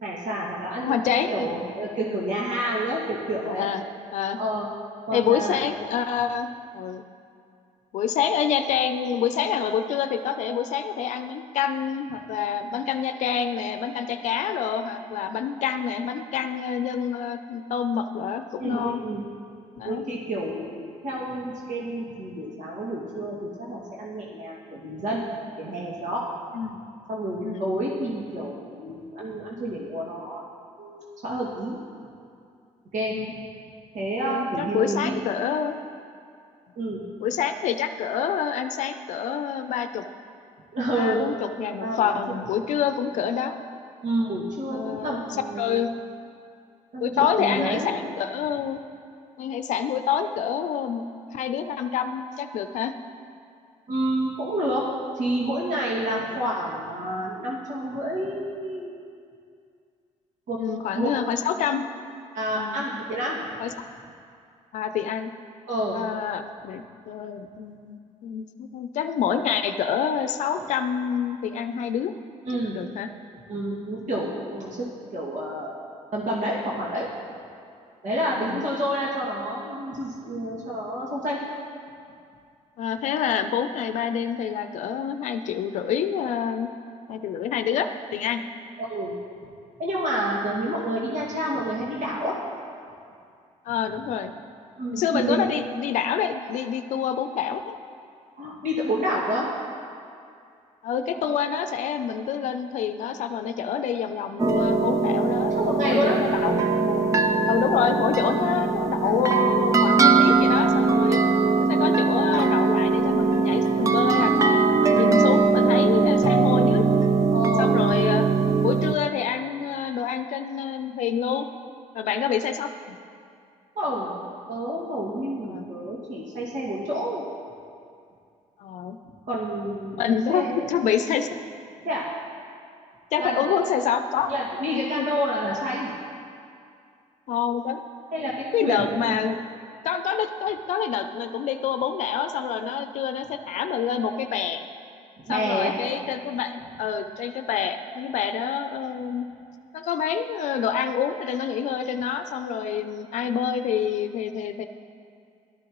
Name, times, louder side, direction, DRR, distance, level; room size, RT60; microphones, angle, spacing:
voice 1, 0.0-3.7 4.4-4.7 5.1-5.6 18.6-19.2 19.8-25.3 25.6-26.2 27.1-30.4 30.8-31.8 32.9-33.4 33.9-35.2 36.8-37.0 40.7-41.2 41.8-42.2 44.0-45.8 46.9-47.9 53.9-54.9 55.2-58.9 60.5-60.6 60.9-61.1 62.3-63.5 65.7-66.0 72.4-72.8 73.5-75.8 76.1-77.1 78.0-81.4 88.8-89.1 89.8-92.4 94.8-95.5 98.4-99.5 105.5-106.2 117.3-117.8 123.8-127.2 129.3-130.7 131.8-132.1 133.2-133.6 134.3-135.9 138.1-139.2 145.2-145.8, right 1 dB, 75° right, -5 dB, 2.2 m, -29 dB
voice 2, 0.8-1.5 3.5-3.8 4.1-4.4 5.1-7.0 7.9-19.0 19.8-20.0 26.5-26.8 27.4-27.7 33.1-33.3 34.2-35.8 37.2-40.0 40.9-43.6 44.7-45.9 47.0-48.8 49.4-51.0 51.3-52.9 56.3-56.5 60.6-61.8 62.5-62.8 63.6-63.7 64.7-65.3 65.9-72.1 72.7-73.1 78.3-78.7 82.8-86.7 87.1-88.4 93.6-94.3 94.9-97.8 100.8-105.5 105.8-107.2 107.5-111.2 111.6-116.8 117.6-118.3 118.6-121.5 121.9-123.0 125.4-125.7 128.6-129.0 130.0-131.3 133.1-134.3 134.7-135.1 137.3-137.8 138.2-138.3 138.5-139.4 139.8-144.6 145.3-149.3 149.7-154.7, left 8 dB, 75° left, 9 dB, 0.5 m, -27 dB
sound 1, 104.4-119.0, right 4 dB, 25° right, 0.6 m, -21 dB
17.5 x 12.5 x 3.1 m, 2.4 s
cardioid pair, 155°, 13 cm